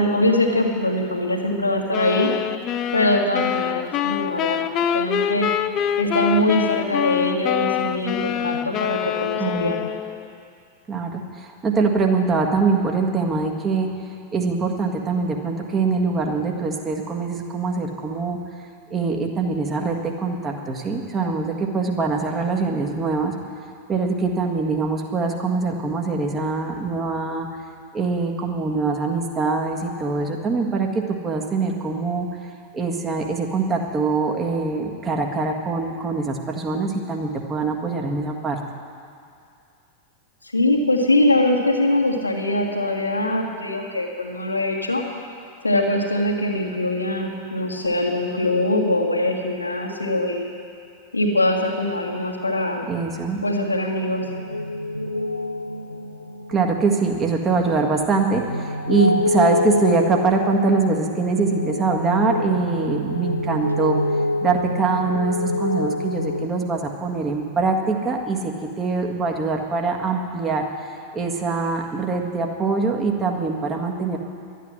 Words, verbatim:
అనుభవించలేకపోతున్నారు. మొన్నటి సంవత్సరాలు ఆహ్, ఆహ్, ఇంకా ఏమంటే estamos iniciando el año dos mil veinticuatro para poder Ujú, recuperar. claro. No te lo preguntaba también por el tema de que es importante también de pronto que en el lugar donde tú estés comiences como a hacer como eh, eh, también esa red de contactos, ¿sí? Sabemos de que pues van a ser relaciones nuevas, pero de que también digamos puedas comenzar como a hacer esa nueva, eh, como nuevas amistades y todo eso también para que tú puedas tener como esa- ese contacto eh, cara a cara con, con esas personas y también te puedan apoyar en esa parte. Sí, pues sí, la verdad es que sí me gustaría, todavía te digo que no lo he hecho. Será cuestión de que incluya, no sé, algún club o vaya al gimnasio y, y pueda hacerlo nada más para, Eso. pues, hacer amigos. Claro que sí, eso te va a ayudar bastante y sabes que estoy acá para cuantas las veces que necesites hablar. Eh, me encantó darte cada uno de estos consejos que yo sé que los vas a poner en práctica y sé que te va a ayudar para ampliar esa red de apoyo y también para mantener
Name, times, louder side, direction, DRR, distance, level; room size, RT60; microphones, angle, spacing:
voice 1, 0.0-2.3 2.9-4.7 4.9-5.5 6.0-9.9 40.5-45.0 45.6-50.5 51.1-52.9 53.4-54.3, left 1 dB, 80° left, -1 dB, 1.8 m, -22 dB
sound 1, 1.9-10.3, left 10 dB, 35° left, 0.6 m, -25 dB
voice 2, 9.4-9.7 10.9-13.9 14.3-18.4 18.9-23.3 23.9-27.5 27.9-32.3 32.7-38.6 52.9-53.4 56.5-64.0 64.4-74.2, right 4 dB, 20° right, 1 dB, 1.7 m, -23 dB
sound 2, 54.2-66.5, left 2 dB, 85° right, 0.6 m, -27 dB
12.0 x 9.2 x 9.9 m, 2.5 s
figure-of-eight pair, 90°, 0 cm